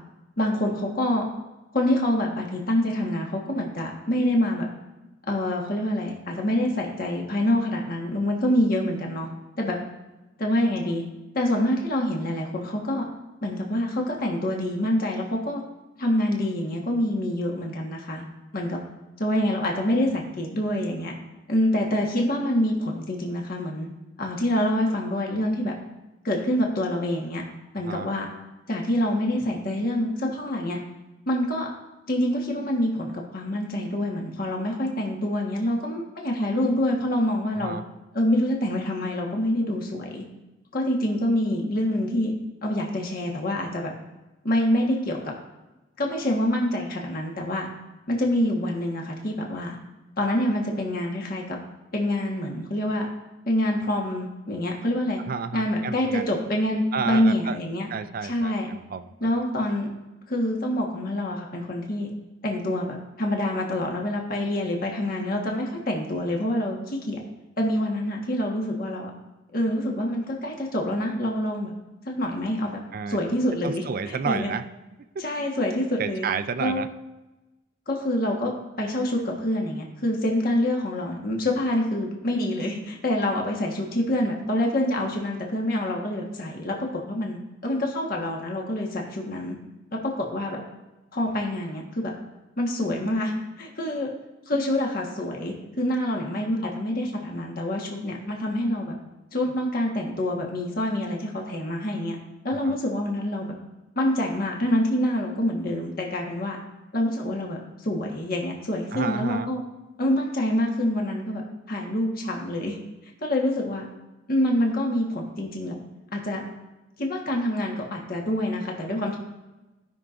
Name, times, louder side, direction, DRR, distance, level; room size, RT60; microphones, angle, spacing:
voice 1, 0.4-1.2 1.7-4.7 5.3-9.3 9.6-9.8 10.4-11.0 11.3-13.0 13.4-15.6 16.0-18.2 18.5-18.8 19.2-21.1 21.5-23.9 24.2-25.7 26.2-27.4 27.7-28.3 28.7-30.8 31.3-31.7 32.1-37.8 38.1-40.2 40.7-42.3 42.6-43.9 44.4-45.3 46.0-47.7 48.1-49.7 50.2-51.6 51.9-53.1 53.4-55.2 55.5-57.9 58.2-58.7 59.2-59.9 60.3-62.1 62.4-67.2 67.6-69.1 69.5-71.7 72.1-72.7 73.1-74.5 75.2-76.3 76.6-76.8 77.9-78.5 78.8-89.6 90.0-90.6 91.1-92.1 92.6-93.3 93.6-94.1 94.5-99.0 99.3-102.2 102.4-103.5 104.0-106.6 106.9-109.6 110.0-112.8 113.2-113.8 114.3-115.8 116.1-116.4 117.0-119.2, left 1 dB, 50° left, 0 dB, 1.4 m, -26 dB
voice 2, 55.3-56.3 56.9-57.6 57.9-59.3 72.9-73.2 73.6-74.6 75.2-75.3 76.0-76.9 102.6-102.7 108.9-109.5, right 5 dB, 50° right, 11 dB, 0.4 m, -31 dB
16.0 x 5.8 x 2.5 m, 1.1 s
head